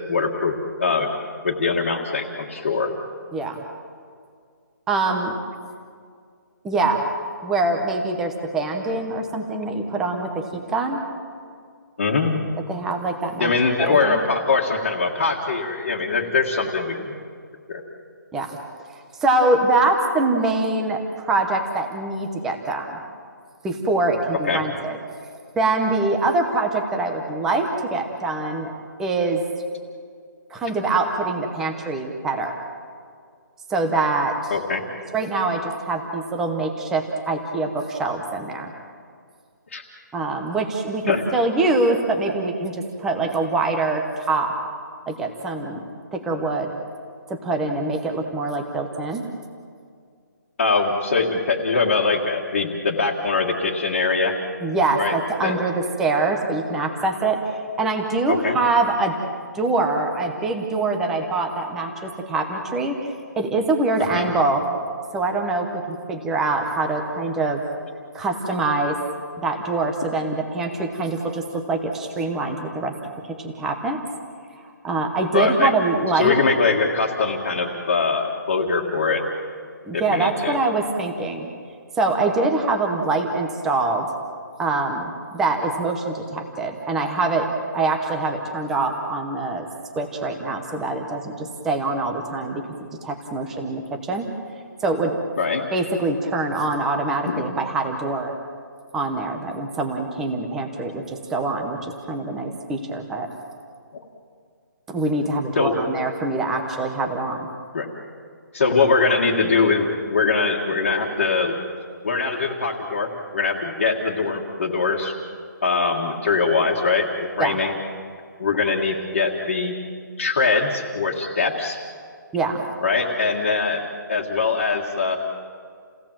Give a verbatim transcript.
waterproof uh, with the undermount sink from Shure. Yeah. Um, yeah, where maybe there's the banding or something that you put on with the heat gun. Mm-hmm. That they have like that. I mean, or, or some kind of epoxy, or I mean, there, there's something we can prepare. Yeah. So that's the main projects that need to get done before it can okay. be rented. Then the other project that I would like to get done is kind of outfitting the pantry better. So that okay. right now I just have these little makeshift IKEA bookshelves in there. Um, which we can still use, but maybe we can just put like a wider top, like get some thicker wood to put in and make it look more like built in. Oh, so you're talking about like the, the back corner of the kitchen area? Yes, right? Like under the stairs, but you can access it. And I do okay. have a door, a big door that I bought that matches the cabinetry. It is a weird angle, so I don't know if we can figure out how to kind of customize that door, so then the pantry kind of will just look like it's streamlined with the rest of the kitchen cabinets. Uh, I did right. have a light. So we can make like a custom kind of uh, closure for it. Yeah, that's what I was thinking. So I did have a light installed um, that is motion detected, and I have it, I actually have it turned off on the switch right now so that it doesn't just stay on all the time because it detects motion in the kitchen. So it would right. basically turn on automatically if I had a door on there, that when someone came in the pantry, it would just go on, which is kind of a nice feature, but we need to have a door on there for me to actually have it on. Right. So what we're going to need to do is we're going to we're going to have to learn how to do the pocket door. We're going to have to get the door the doors um, material wise, right? Framing. Yeah. We're going to need to get the treads or steps. Yeah. Right, and uh, as well as. Uh,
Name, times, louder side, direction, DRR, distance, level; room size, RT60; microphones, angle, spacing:
voice 1, 0.1-0.5 0.8-1.1 1.4-2.9 12.0-12.4 13.4-17.2 17.7-17.8 24.4-24.6 34.5-34.8 39.7-39.8 41.1-41.2 50.6-54.3 55.0-55.1 55.4-55.6 58.3-58.6 64.1-64.3 75.3-75.7 76.2-79.2 79.9-80.6 95.4-95.6 97.3-97.4 105.6-105.7 107.7-107.9 108.5-111.5 112.0-115.1 115.6-117.1 117.4-117.7 118.4-119.7 120.2-121.8 122.8-123.8 124.1-125.2, left 4 dB, 35° left, -2 dB, 1.9 m, -22 dB
voice 2, 3.3-3.6 4.9-5.3 6.6-7.1 7.4-11.0 12.7-13.5 13.8-14.2 18.3-18.6 19.2-23.0 23.6-25.0 25.6-28.7 29.0-29.4 30.5-32.5 33.7-34.5 35.1-38.7 40.1-44.5 45.1-45.8 46.1-46.8 47.3-49.2 54.6-57.4 57.8-59.1 59.5-64.6 65.1-67.6 68.1-69.0 69.4-72.9 73.3-74.0 74.8-76.3 79.9-81.5 82.0-84.0 84.6-87.5 87.7-89.7 90.0-92.6 93.0-94.3 94.8-95.2 95.7-98.4 98.9-103.3 104.9-107.5 117.4-117.6 122.3-122.6, right 3 dB, 5° right, 3 dB, 0.8 m, -24 dB
29.5 x 17.0 x 7.5 m, 2.1 s
hypercardioid pair, 180°, 11 cm